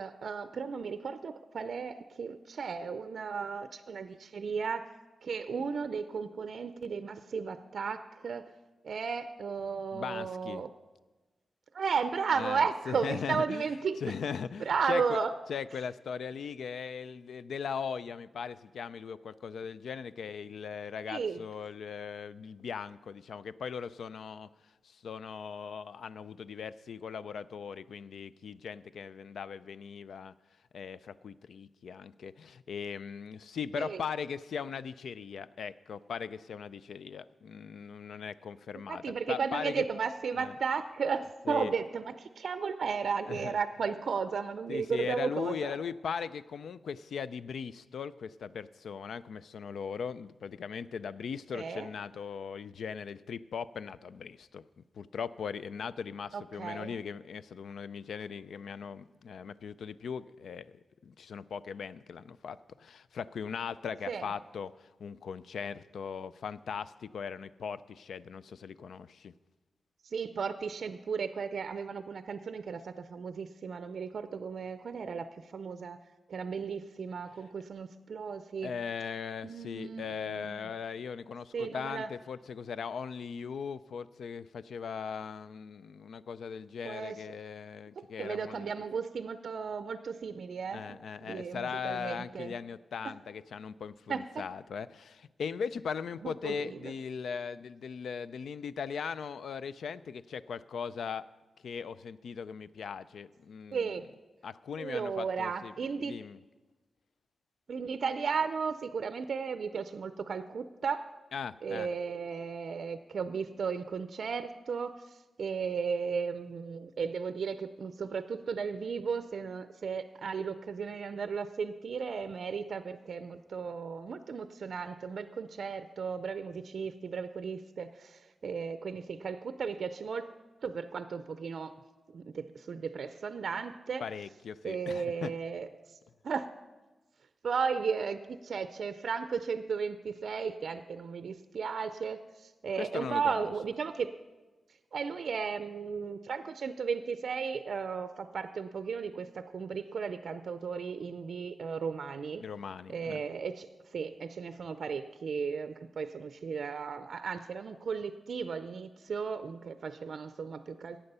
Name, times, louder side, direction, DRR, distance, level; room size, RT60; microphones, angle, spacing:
voice 1, 0.0-5.0 5.2-8.4 8.8-10.7 11.7-14.0 14.6-15.3 21.1-21.4 33.8-34.0 38.9-45.8 51.5-51.9 56.3-57.0 64.1-64.3 70.0-76.0 76.3-78.7 79.4-80.7 81.5-82.1 86.8-87.2 88.0-92.6 93.0-93.1 94.1-94.4 96.2-96.9 103.7-104.0 104.8-106.1 107.7-111.1 111.6-115.0 115.4-130.3 130.6-131.7 132.1-134.0 134.6-135.7 136.2-136.5 137.4-144.1 144.9-152.4 152.9-153.7 153.9-161.0, right 6 dB, 60° right, 11 dB, 0.4 m, -35 dB
voice 2, 9.9-10.6 12.4-13.7 14.0-15.2 15.5-24.5 24.8-30.3 30.7-39.0 39.3-39.8 40.4-40.6 41.5-41.8 43.3-43.6 44.7-69.3 78.6-88.7 90.7-101.3 101.6-104.0 104.4-105.7 106.0-106.4 111.3-111.9 134.0-135.3 142.8-143.5 152.4-153.2, left 6 dB, 90° left, 16 dB, 0.3 m, -39 dB
14.5 x 8.9 x 5.5 m, 1.2 s
wide cardioid pair, 155°, 0 cm